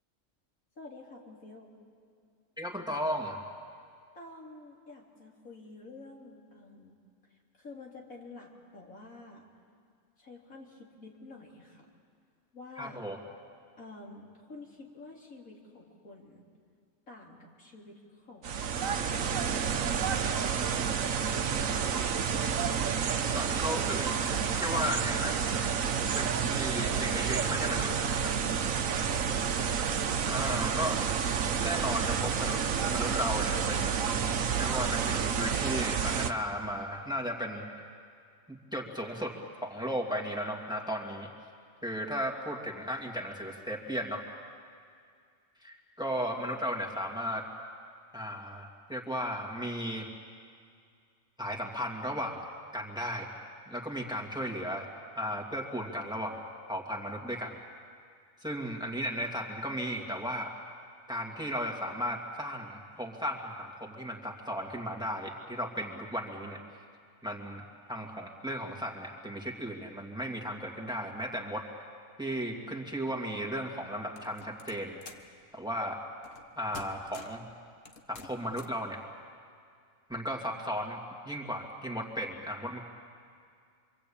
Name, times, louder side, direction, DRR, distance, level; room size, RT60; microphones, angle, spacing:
voice 1, 0.8-1.7 4.1-7.0 7.3-9.5 10.2-11.9 12.5-13.0 13.8-16.4 17.1-20.3 27.4-29.2, left 2 dB, 80° left, -2 dB, 4.2 m, -49 dB
voice 2, 2.6-3.4 12.8-13.2 22.3-22.4 23.3-24.2 24.6-25.7 26.1-27.9 30.2-31.1 31.6-32.6 32.9-34.1 34.5-37.7 38.5-39.3 39.6-41.3 41.8-44.3 45.6-47.5 48.1-50.1 51.4-52.5 52.7-53.3 53.7-56.4 56.7-57.6 58.4-60.6 61.1-66.6 67.2-67.6 67.9-71.6 72.2-75.0 75.5-76.0 76.6-77.4 78.1-79.0 80.1-81.0 81.3-82.8, equal, 5° right, 0 dB, 2.3 m, -35 dB
sound 1, 18.4-36.3, right 7 dB, 70° right, 1.4 m, -30 dB
sound 2, 74.2-75.3 76.2-76.5 76.7-77.5 77.9-78.8, left 4 dB, 65° left, 1.8 m, -48 dB
26.5 x 25.0 x 8.7 m, 2.2 s
omnidirectional pair, 1.4 m